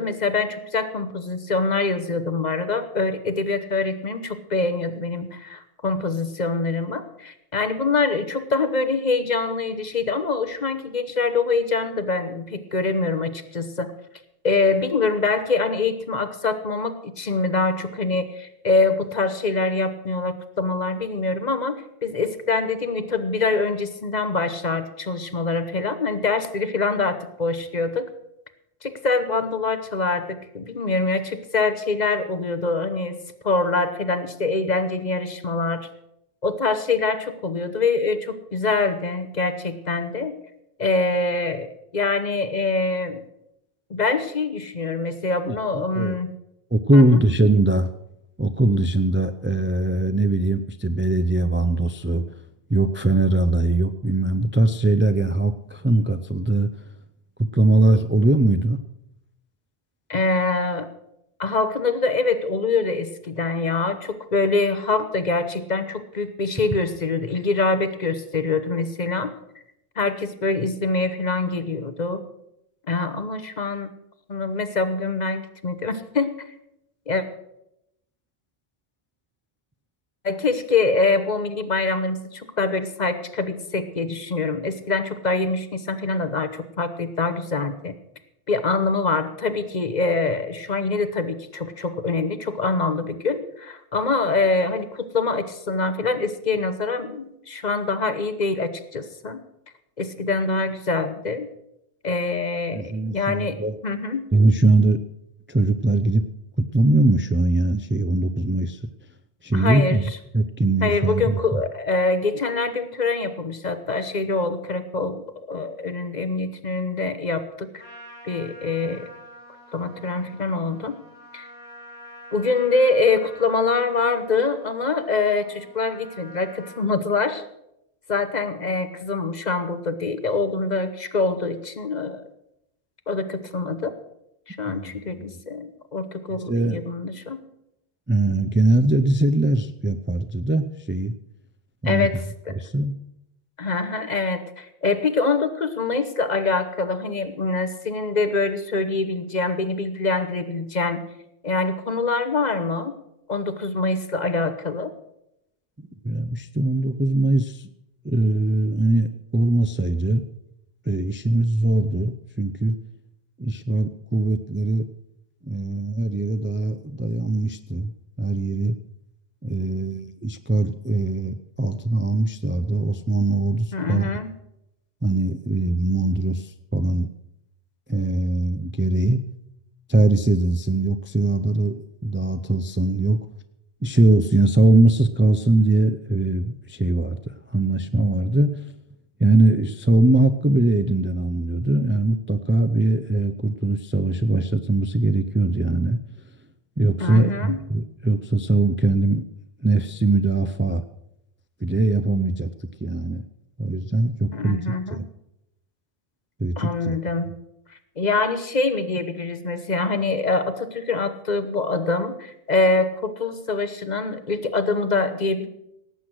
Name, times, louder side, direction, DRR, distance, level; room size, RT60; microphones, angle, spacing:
voice 1, 0.0-13.9 14.4-28.1 28.8-33.2 33.4-35.9 36.4-40.3 40.8-43.2 43.9-46.3 46.9-47.2 60.1-60.9 61.4-69.3 70.0-72.2 72.9-73.9 74.3-76.3 77.1-77.2 80.2-88.0 88.5-99.4 100.0-101.5 102.0-102.8 103.1-103.6 103.8-104.3 109.5-110.0 110.8-117.8 118.2-119.0 119.7-121.0 121.3-121.5 122.3-127.4 128.1-132.2 133.1-133.9 134.5-137.4 141.8-142.5 143.6-151.0 151.4-152.9 153.3-154.9 173.7-174.3 197.0-197.6 204.3-205.0 206.6-207.3 208.0-215.5, left 3 dB, 45° left, 11 dB, 1.0 m, -24 dB
voice 2, 45.5-46.2 46.7-47.9 48.4-52.2 52.7-56.7 57.4-58.8 102.7-103.7 104.3-105.0 105.5-106.2 106.6-108.8 109.4-110.0 110.3-111.4 134.7-135.0 136.5-136.8 138.1-141.1 141.8-142.1 142.5-142.9 155.8-157.7 158.0-159.1 159.3-160.2 160.9-162.7 163.4-164.8 165.5-167.9 168.2-168.7 169.4-174.1 175.0-177.1 177.9-179.2 179.9-183.2 183.8-187.2 187.5-188.5 189.2-196.0 196.8-199.2 199.6-200.8 201.6-202.5 202.8-203.2 203.6-204.6 204.9-205.0 206.4-206.9, right 2 dB, 20° right, 8 dB, 0.4 m, -21 dB
Trumpet, 117.8-126.9, left 1 dB, 10° left, 6.8 m, -46 dB
17.5 x 8.1 x 6.2 m, 0.82 s
omnidirectional pair, 1.0 m